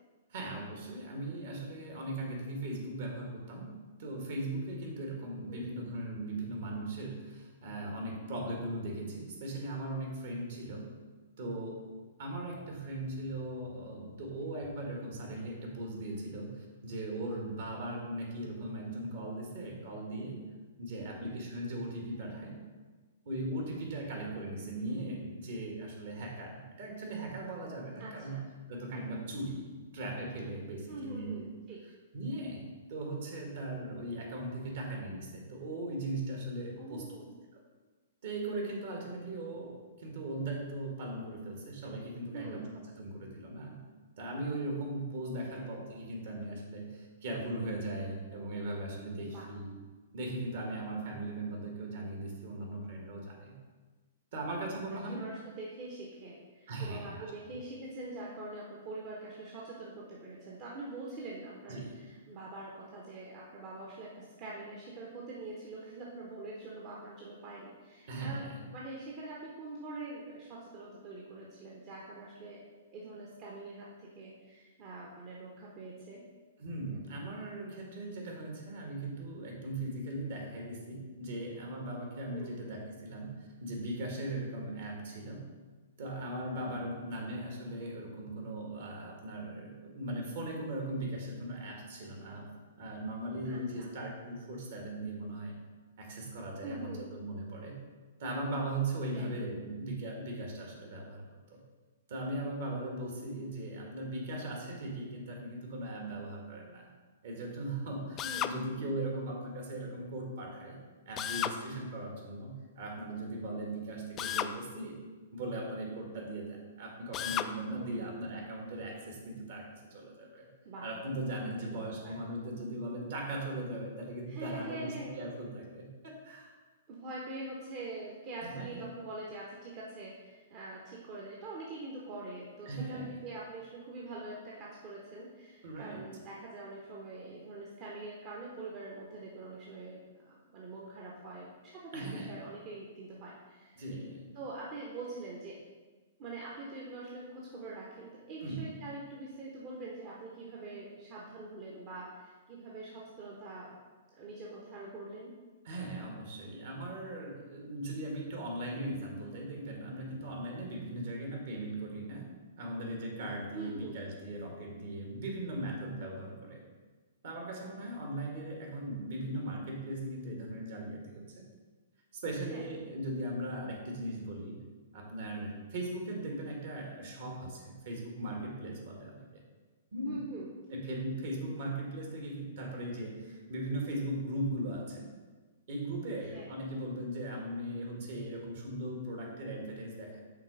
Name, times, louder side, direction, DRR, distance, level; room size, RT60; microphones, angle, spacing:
voice 1, 0.3-3.7 4.0-10.9 11.4-11.9 12.2-20.4 20.8-22.6 23.2-28.4 28.7-29.6 29.9-31.4 32.1-37.0 38.2-42.6 42.9-43.8 44.2-49.7 50.1-53.6 54.3-55.2 56.7-57.5 61.7-61.9 68.1-68.6 76.6-85.5 86.0-92.5 92.8-95.5 96.0-97.8 98.2-101.2 101.5-101.6 102.1-106.9 107.2-110.8 111.0-115.0 115.3-120.5 120.8-126.5 128.4-128.8 132.6-133.2 135.6-136.1 141.9-142.3 143.8-144.3 148.4-148.7 155.6-162.3 162.6-166.6 167.2-171.4 172.2-174.6 174.9-179.3 179.9-180.2 180.7-185.1 185.7-190.2, right 1 dB, 55° right, 0 dB, 1.8 m, -38 dB
voice 2, 28.0-28.4 30.9-31.8 36.8-37.3 42.3-42.8 45.5-45.6 49.2-49.5 54.9-72.6 72.9-76.2 82.3-82.6 93.4-93.9 96.6-97.1 99.1-99.3 108.2-108.6 117.7-118.1 120.6-120.8 121.5-122.2 124.3-125.2 126.9-143.8 144.3-145.6 146.2-153.7 154.1-155.3 163.5-164.0 172.5-172.6 180.0-180.5 186.2-186.5, right 2 dB, 35° right, -4 dB, 1.0 m, -44 dB
Drill, 108.2-108.6 111.2-111.6 114.2-114.5 117.1-117.5, left 10 dB, 25° left, 0.3 m, -33 dB
5.8 x 3.9 x 5.1 m, 1.3 s
figure-of-eight pair, 115°, 0 cm